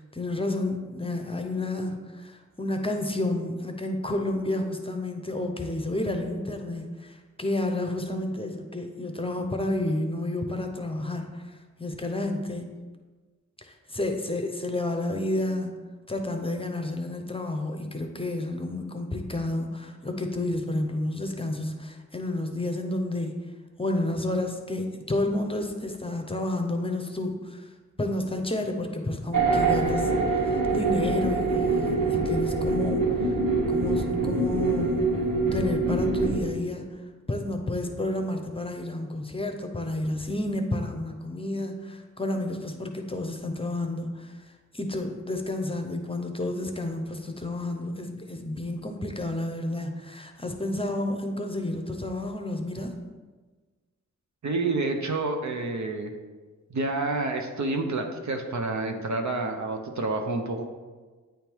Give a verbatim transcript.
Tienes razón, eh, hay una, una canción acá en Colombia justamente, o que se hizo viral en internet, que habla justamente de eso, que yo trabajo para vivir, no vivo para trabajar. Y es que a la gente se, se, se le va la vida tratando de ganársela en el trabajo, y creo que es algo muy complicado lo que tú dices, por ejemplo, unos descansos en unos días en donde, o en unas horas que todo el mundo es, está trabajando menos tú, pues no es tan chévere, porque pues aunque ganes dinero y, y tienes como, como, como tener para tu día a día, pues no puedes programarte para ir a un concierto, para ir al cine, para una comida con amigos, pues porque todos están trabajando y tú descansando, y cuando todos descansan, pues tú trabajando. Es, es bien complicado, la verdad. ¿Has pensado en conseguir otro trabajo? ¿Lo has mirado? Sí, de hecho, eh, ya estoy en pláticas para entrar a, a otro trabajo un poco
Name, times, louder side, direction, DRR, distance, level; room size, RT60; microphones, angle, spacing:
voice 1, 0.0-12.7 13.6-15.7 16.1-23.4 23.8-27.7 28.0-30.1 30.4-33.3 33.7-35.0 35.5-37.0 37.3-44.5 44.7-52.9, left 2 dB, 20° left, 4 dB, 0.7 m, -30 dB
sound 1, 29.3-36.4, right 3 dB, 85° right, 1.3 m, -24 dB
voice 2, 54.4-56.1 56.7-60.7, right 3 dB, 65° right, 4 dB, 0.8 m, -28 dB
9.0 x 3.6 x 4.6 m, 1.4 s
wide cardioid pair, 100°, 30 cm